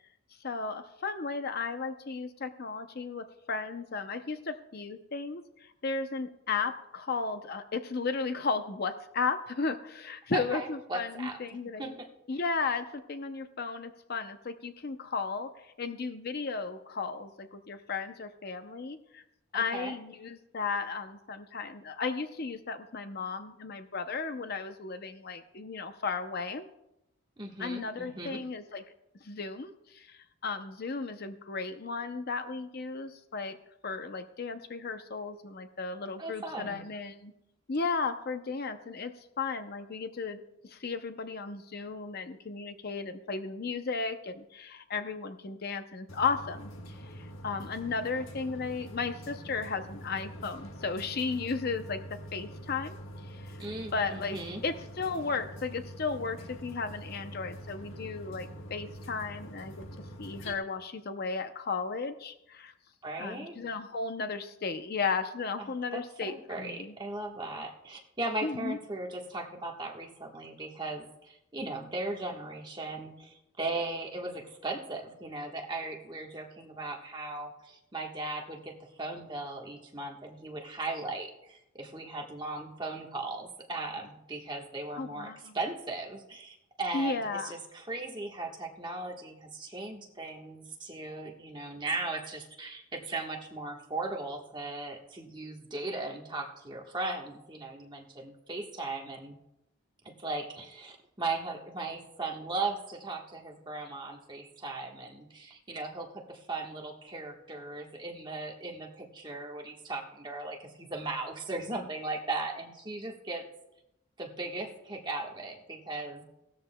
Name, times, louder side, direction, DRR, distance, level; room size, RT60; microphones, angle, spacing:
voice 1, 0.4-11.9 12.3-19.2 19.5-26.7 27.6-28.8 29.2-33.6 33.8-37.3 37.7-53.0 53.3-53.6 53.9-54.4 54.6-59.8 60.2-62.7 63.2-67.0 68.4-68.8 85.0-85.6 86.9-87.5, left 4 dB, 45° left, 8 dB, 0.6 m, -35 dB
voice 2, 10.3-11.4 11.8-12.1 19.5-19.9 27.4-28.4 36.2-36.8 53.6-54.6 63.0-63.6 65.6-99.4 100.0-113.5 114.2-116.2, right 2 dB, 20° right, 0 dB, 1.3 m, -38 dB
sound 1, 46.1-60.5, equal, 65° left, 1.4 m, -45 dB
17.0 x 13.0 x 2.2 m, 0.87 s
head